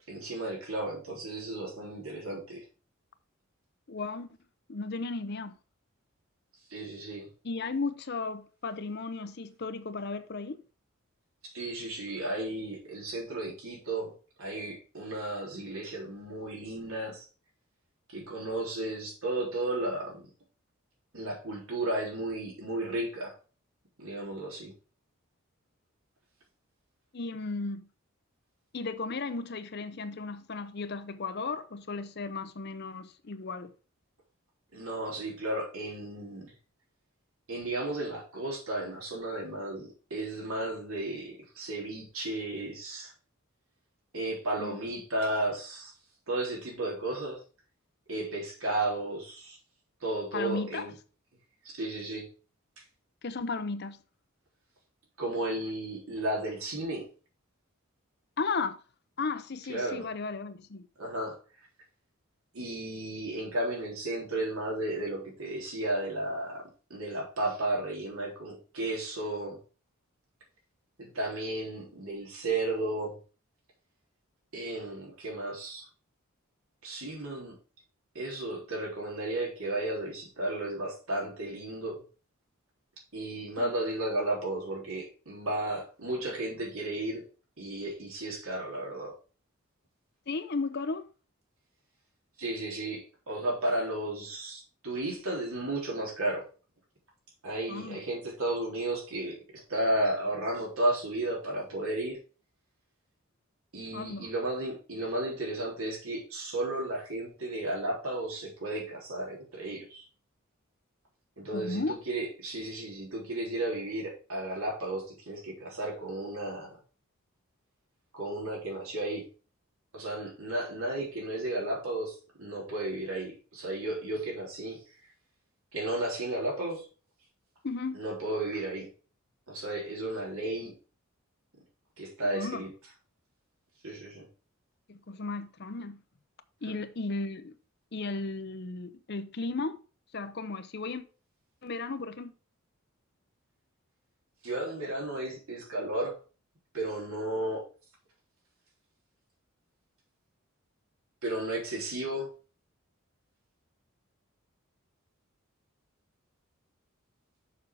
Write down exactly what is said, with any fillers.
encima del clavo, entonces eso es bastante interesante. Wow, no tenía ni idea. Sí, sí, sí. ¿Y hay mucho patrimonio así histórico para ver por ahí? Sí, sí, sí, hay el centro de Quito, hay unas iglesias muy lindas que conoces, todo, toda la, la cultura es muy, muy rica, digámoslo así. Y, mm, ¿Y de comer hay mucha diferencia entre unas zonas y otras de Ecuador o suele ser más o menos igual? No, sí, claro, en, en digamos en la costa, en la zona de más, es más de ceviches, eh, palomitas, todo ese tipo de cosas, eh, pescados, todo, todo. En, ¿Palomitas? sí, sí, sí, ¿Qué son palomitas? como el, las del cine, Ah, ah, sí, sí, sí, claro, vale, vale, vale, sí. ajá. Y en cambio en el centro es más de, de lo que te decía, de la, de la papa rellena con queso, también del cerdo, em, ¿qué más? Sí, man, eso te recomendaría que vayas a visitarlo, es bastante lindo. Y más las Islas Galápagos, porque va, mucha gente quiere ir y, y sí es caro, la verdad. ¿Sí? ¿Es muy caro? Sí, sí, sí. O sea, para los turistas es mucho más caro. Hay, Ah, hay gente de Estados Unidos que está ahorrando toda su vida para poder ir. Y, anda. y lo más, in- y lo más interesante es que solo la gente de Galápagos se puede casar entre ellos. Entonces, si tú ¿Cómo? quieres, sí, sí, sí, si tú quieres ir a vivir a Galápagos, te tienes que casar con una, con una que nació ahí. O sea, na- nadie que no es de Galápagos no puede vivir ahí. O sea, yo, yo que nací, que no nací en Galápagos, Ujú. no puedo vivir ahí. O sea, es una ley que está Anda, escrita. Sí, sí, sí. qué cosa más extraña. ¿Y, el, y, el, y el- el clima? O sea, ¿cómo es? Si voy en en verano, por ejemplo. Ciudad en verano es, es calor, pero no, pero no excesivo.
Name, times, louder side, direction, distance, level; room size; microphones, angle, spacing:
voice 1, 0.1-2.6 6.7-7.3 11.5-14.1 14.4-17.2 18.1-20.2 21.1-23.3 24.0-24.7 34.7-36.5 37.5-43.1 44.1-45.9 46.3-47.4 48.1-49.6 50.0-50.9 51.6-52.3 55.2-57.1 59.7-60.1 61.0-61.4 62.5-66.6 66.9-69.6 71.0-73.2 74.5-75.9 76.8-77.6 78.1-82.0 83.1-87.2 87.6-89.1 92.4-96.5 97.4-99.4 99.7-102.2 103.7-110.0 111.4-116.8 118.1-119.2 119.9-124.8 125.7-126.9 127.9-128.9 129.5-130.7 132.0-132.7 133.8-134.3 144.4-146.2 146.7-147.6 151.2-152.3, right 1 dB, 80° right, 3.7 m, -33 dB
voice 2, 3.9-4.4 4.7-5.5 7.4-10.6 27.1-27.9 28.7-33.7 44.6-44.8 50.3-50.9 53.2-54.0 58.4-58.8 59.2-60.9 83.6-83.7 90.3-91.1 97.7-98.0 103.9-104.3 111.5-112.0 127.6-128.0 132.3-132.6 134.9-136.0 136.6-137.5 137.9-139.8 140.1-141.0 141.6-142.3, left 3 dB, 50° left, 0.6 m, -35 dB
6.9 x 5.5 x 4.7 m
head